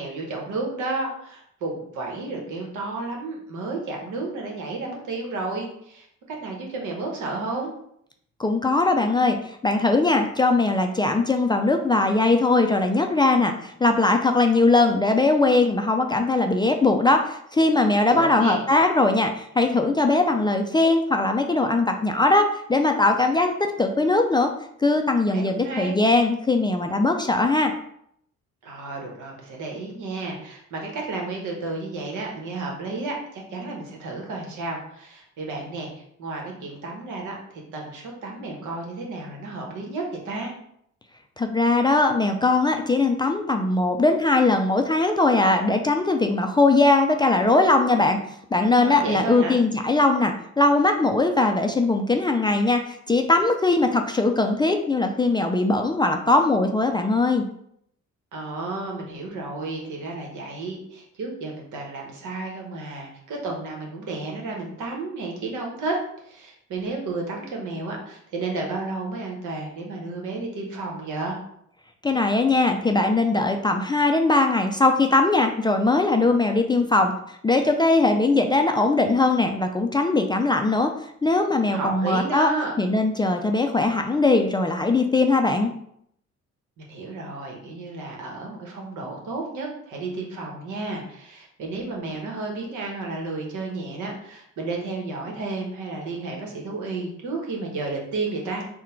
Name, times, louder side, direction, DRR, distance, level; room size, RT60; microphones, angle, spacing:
voice 1, 0.0-7.7 18.1-18.6 25.3-25.9 28.6-40.5 48.8-49.6 58.3-66.0 66.2-71.4 81.7-82.7 86.8-98.7, right 3 dB, 80° right, 0 dB, 1.1 m, -32 dB
voice 2, 8.4-9.4 9.6-24.5 24.8-27.7 41.4-48.2 48.5-57.5 72.0-80.9 81.2-82.5 82.8-85.7, left 2 dB, 15° left, 4 dB, 0.3 m, -20 dB
3.7 x 2.2 x 4.4 m, 0.71 s
cardioid pair, 90°, 30 cm